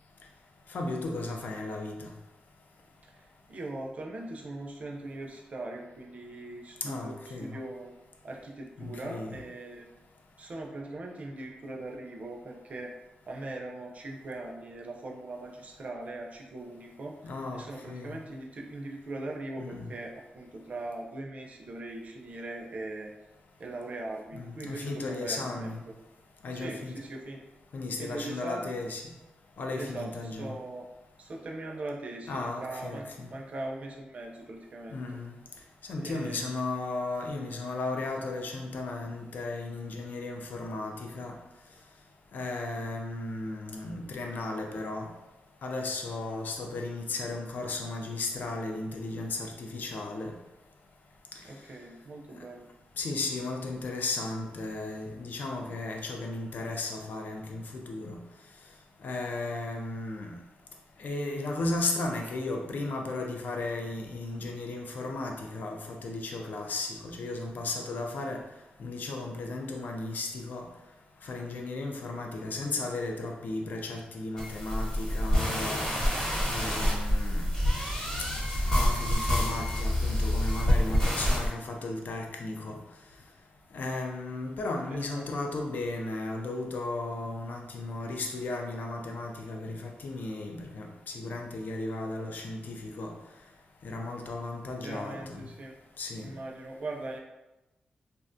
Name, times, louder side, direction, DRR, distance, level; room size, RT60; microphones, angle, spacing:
voice 1, 0.7-2.1 6.8-7.6 8.8-9.4 17.2-18.2 19.6-19.9 24.3-25.8 26.4-27.0 27.7-29.0 29.6-30.5 32.3-33.3 34.9-35.3 35.9-41.3 42.3-45.1 45.6-50.3 53.0-58.2 59.0-60.4 61.0-68.4 68.8-70.7 71.2-75.9 76.4-77.5 78.7-82.8 83.7-93.1 93.8-95.5 96.0-96.3, left 2 dB, 65° left, 2 dB, 0.4 m, -35 dB
voice 2, 3.1-7.9 8.2-9.9 10.4-12.9 13.3-23.1 23.6-25.7 26.5-27.4 28.0-28.8 29.7-30.1 30.4-30.8 31.2-35.0 36.0-36.5 51.4-52.7 84.9-85.2 94.8-95.7 96.2-97.2, right 2 dB, 45° right, 1 dB, 0.4 m, -40 dB
sound 1, 74.4-81.5, equal, 25° left, 0.9 m, -27 dB
3.4 x 2.2 x 2.5 m, 1.0 s
wide cardioid pair, 135°, 3 cm